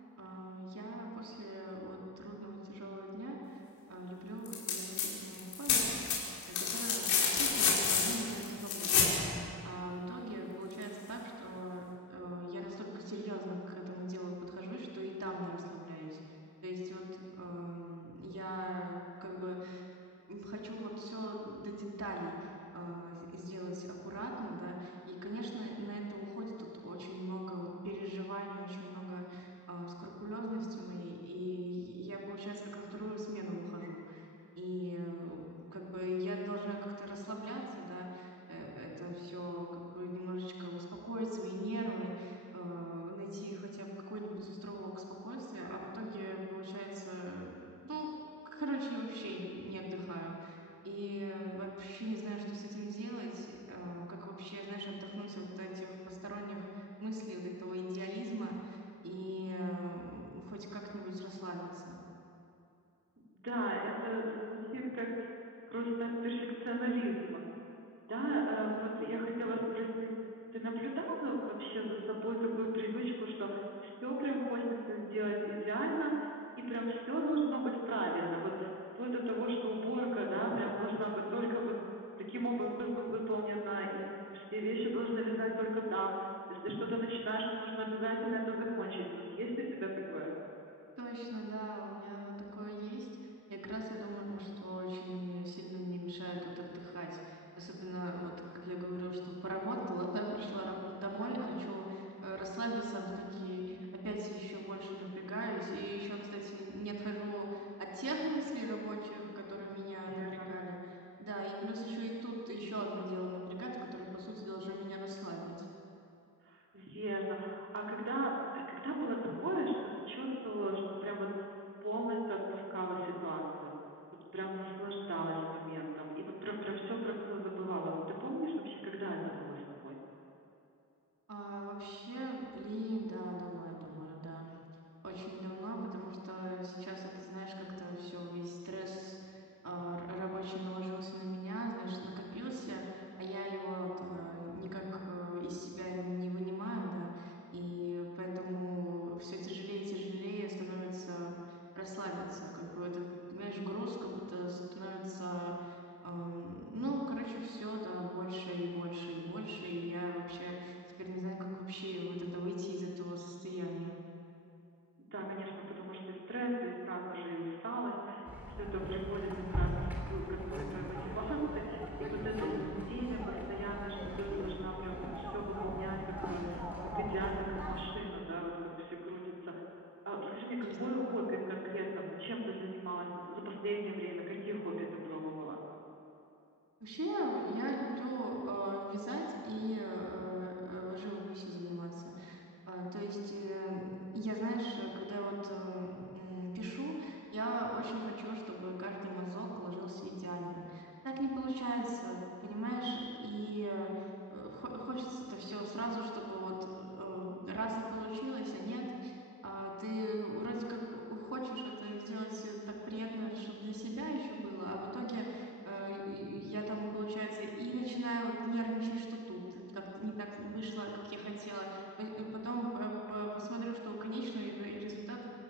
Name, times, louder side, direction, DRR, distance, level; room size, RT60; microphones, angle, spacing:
voice 1, 0.2-3.6 3.9-6.0 6.5-8.9 9.6-11.8 12.1-16.4 16.6-19.8 20.3-34.2 34.6-47.6 47.8-48.1 48.5-50.6 50.8-62.0 68.6-68.9 91.0-115.7 131.3-134.5 135.0-164.0 172.5-172.9 180.6-180.8 181.0-181.1 186.8-193.8 194.1-209.2 209.4-225.3, right 1 dB, 75° right, -2 dB, 3.3 m, -40 dB
sound 1, 4.5-5.1 5.3-9.2 10.8-10.9, left 6 dB, 70° left, 5.0 m, -30 dB
voice 2, 63.4-65.3 65.7-67.4 68.1-70.1 70.5-76.3 76.7-81.7 82.3-89.0 89.4-90.3 101.4-101.5 109.9-110.5 116.7-119.7 120.1-121.3 121.8-123.7 124.3-130.0 165.0-168.2 168.6-172.5 172.9-176.6 176.9-178.5 178.8-179.5 180.0-184.7 185.0-185.6, right 1 dB, 55° right, -2 dB, 3.4 m, -37 dB
sound 2, 168.3-177.8, equal, 10° right, 3.3 m, -40 dB
25.5 x 13.5 x 9.0 m, 2.6 s
head